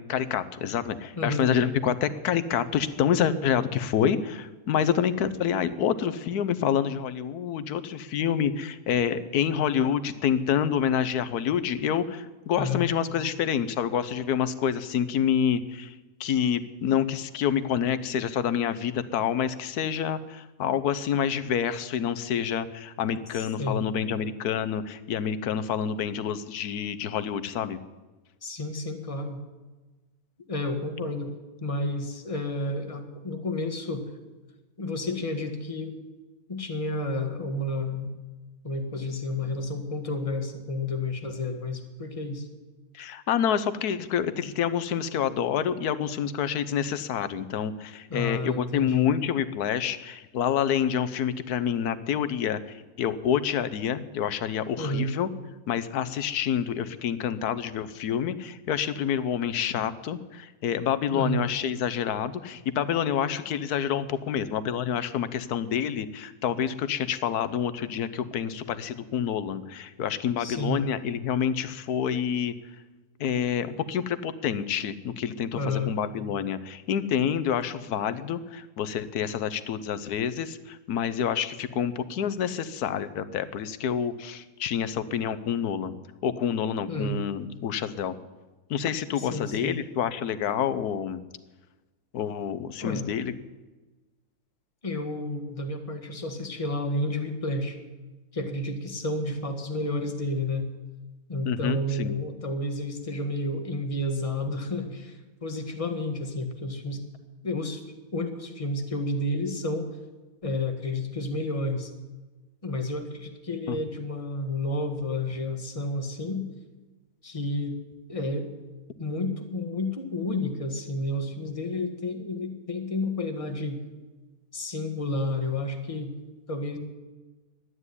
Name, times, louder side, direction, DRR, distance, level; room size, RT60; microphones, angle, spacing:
voice 1, 0.0-15.9 16.2-27.8 42.9-55.3 55.7-72.5 73.2-86.0 86.2-88.2 88.7-91.2 92.1-93.3 101.4-102.1 113.7-113.8, left 8 dB, 85° left, 13 dB, 1.3 m, -27 dB
voice 2, 1.2-1.5 12.5-12.9 23.3-23.8 28.4-29.4 30.5-31.3 31.6-34.0 34.8-36.0 36.5-38.1 38.6-42.5 48.1-49.1 54.8-55.1 61.1-61.5 70.4-70.8 75.5-76.0 86.9-87.2 89.2-89.8 92.8-93.1 94.8-97.8 98.3-100.7 101.3-107.0 107.4-107.8 108.1-109.9 110.4-111.9 112.6-116.5 117.2-117.8 118.1-118.5 119.0-123.8 124.5-126.1 126.5-126.8, left 2 dB, 25° left, 5 dB, 1.5 m, -31 dB
12.0 x 9.6 x 9.6 m, 1.2 s
omnidirectional pair, 1.6 m